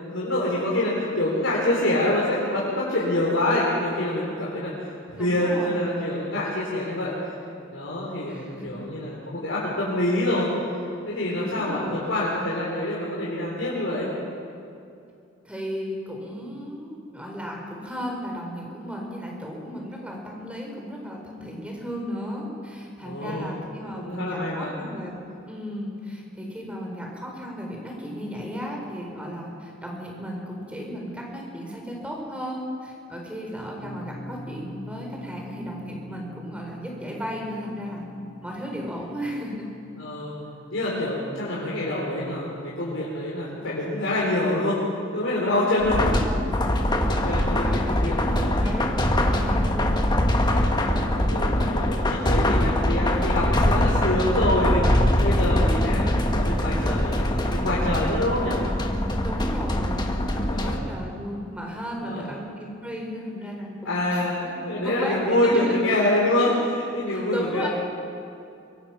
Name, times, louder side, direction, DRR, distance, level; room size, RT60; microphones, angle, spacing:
voice 1, 0.0-4.7 5.1-7.1 7.7-10.5 11.1-14.1 23.0-23.5 23.9-24.8 40.0-40.4 40.7-46.0 47.2-48.9 50.4-50.8 51.1-58.6 60.5-60.9 62.0-62.3 63.8-67.7, left 1 dB, 90° left, -6 dB, 4.3 m, -26 dB
voice 2, 5.2-6.1 8.3-8.8 11.3-12.3 15.4-25.2 25.5-38.0 38.4-39.7 45.8-46.6 46.9-50.2 55.3-56.3 59.2-65.8 67.1-67.7, equal, 5° right, -1 dB, 4.6 m, -35 dB
sound 1, 33.8-44.0, left 1 dB, 40° left, 5.0 m, -46 dB
sound 2, 45.8-60.8, left 1 dB, 20° left, 1.6 m, -23 dB
24.5 x 24.0 x 6.0 m, 2.6 s
head